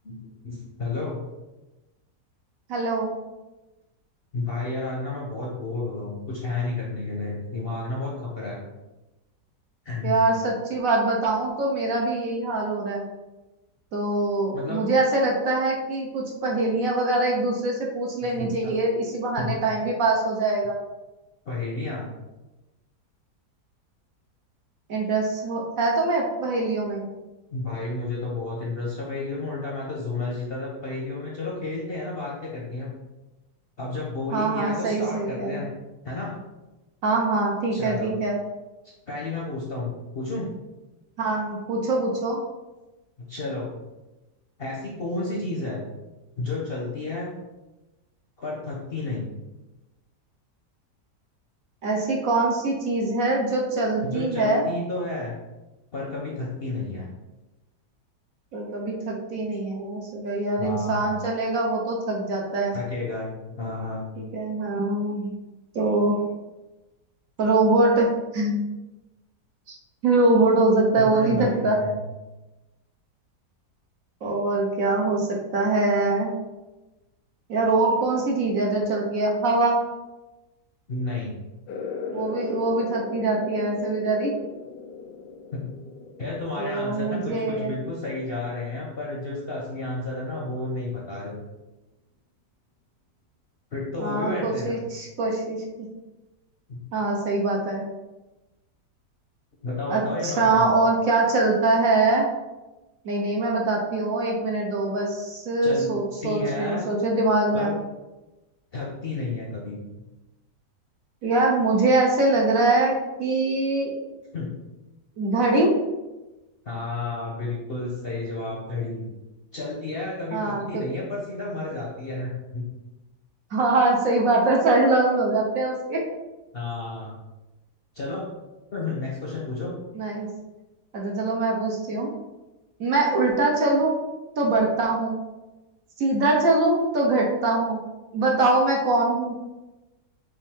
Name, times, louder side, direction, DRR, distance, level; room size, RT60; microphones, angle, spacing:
voice 1, 0.4-1.2 4.3-8.6 9.8-10.2 14.5-14.8 18.4-18.7 19.4-19.5 21.5-22.1 27.5-32.9 33.8-35.7 36.0-36.4 37.7-38.1 39.1-40.5 43.3-43.8 44.6-45.9 46.4-47.3 48.4-49.3 54.0-55.4 55.9-57.1 60.6-61.0 62.7-64.0 71.0-72.0 80.9-81.3 85.5-85.6 86.2-91.4 93.7-94.8 96.7-96.8 99.6-100.7 105.6-105.9 106.2-106.9 107.5-107.7 108.7-109.8 114.3-114.5 116.6-119.1 119.5-122.6 126.5-127.1 127.9-128.3 128.7-129.7, left 3 dB, 50° left, -4 dB, 0.8 m, -31 dB
voice 2, 2.7-3.2 10.0-13.0 13.9-20.8 24.9-27.1 34.3-35.6 37.0-38.4 41.2-42.4 51.8-54.6 58.5-62.8 64.2-65.3 65.7-66.2 67.4-68.6 69.7-69.8 70.0-71.8 74.2-76.3 77.5-79.8 82.1-84.3 86.6-87.7 94.0-95.9 96.9-97.9 99.9-102.3 103.0-107.8 111.2-114.0 115.2-115.7 120.3-120.8 123.5-126.0 129.9-130.3 130.9-132.1 132.8-134.1 134.4-135.2 136.0-137.8 138.1-139.3, right 2 dB, 60° right, -1 dB, 1.1 m, -23 dB
sound 1, 81.7-88.8, left 4 dB, 70° left, 1.1 m, -38 dB
5.4 x 2.6 x 3.5 m, 1.1 s
omnidirectional pair, 1.8 m